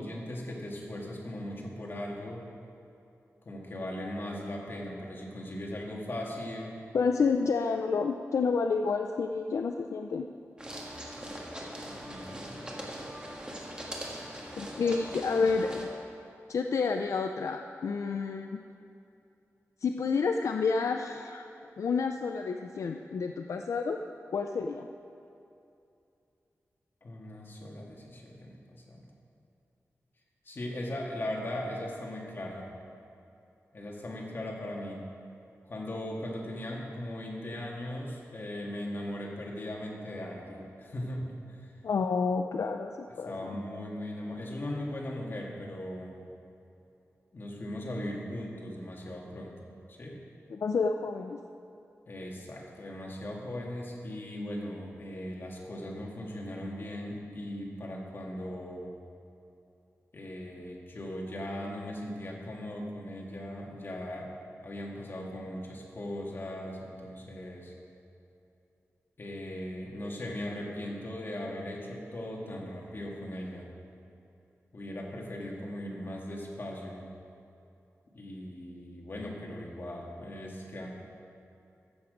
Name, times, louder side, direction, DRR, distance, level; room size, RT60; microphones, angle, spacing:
voice 1, 0.0-2.5 3.4-6.8 11.8-13.1 14.8-14.9 27.0-29.0 30.5-32.7 33.7-35.0 35.7-41.7 43.1-46.2 47.3-50.2 52.1-58.9 60.1-64.3 64.6-67.7 69.2-73.7 74.7-77.1 78.1-80.9, left 1 dB, 45° left, -2 dB, 1.8 m, -39 dB
voice 2, 6.9-10.3 14.6-15.9 16.5-18.6 19.8-21.5 21.8-24.0 24.3-24.9 41.8-43.5 50.5-51.4, left 5 dB, 75° left, 5 dB, 0.4 m, -29 dB
sound 1, 10.6-15.8, right 1 dB, 15° right, 1.6 m, -41 dB
14.0 x 7.3 x 5.0 m, 2.7 s
wide cardioid pair, 135°, 5 cm